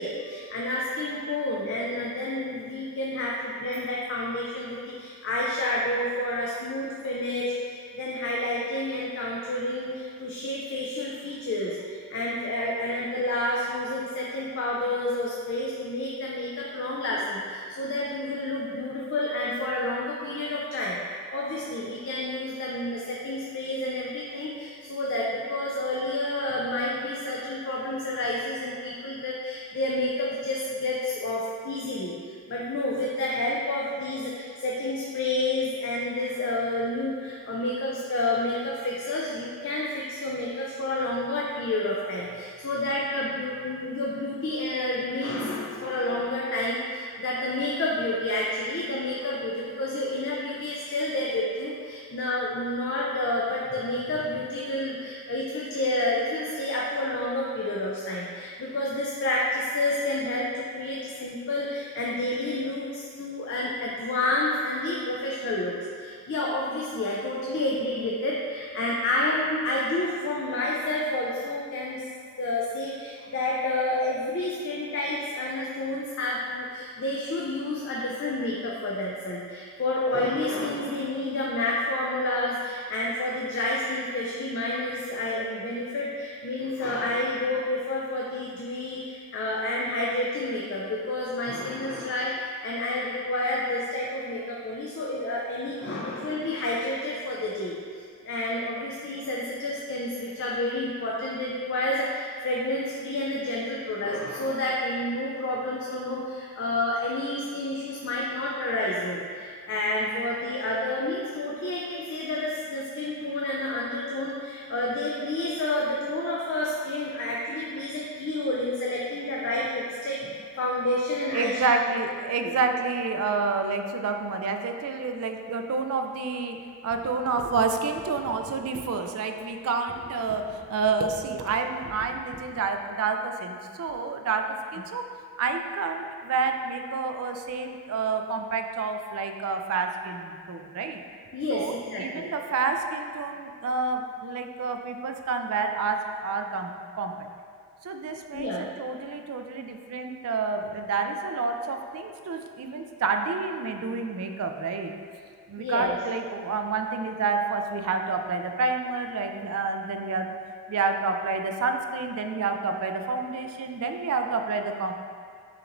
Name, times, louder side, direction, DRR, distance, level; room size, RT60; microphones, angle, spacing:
voice 1, 0.0-21.0 21.3-72.0 72.4-97.7 98.2-121.8 122.4-122.5 141.3-142.3 148.3-148.7 155.6-156.0, left 1 dB, 55° left, -3 dB, 0.4 m, -29 dB
voice 2, 121.3-126.6 126.8-135.0 135.4-141.0 141.5-147.3 147.8-154.9 155.5-160.3 160.7-164.9, right 4 dB, 70° right, 6 dB, 0.3 m, -29 dB
6.4 x 3.0 x 2.5 m, 2.1 s
head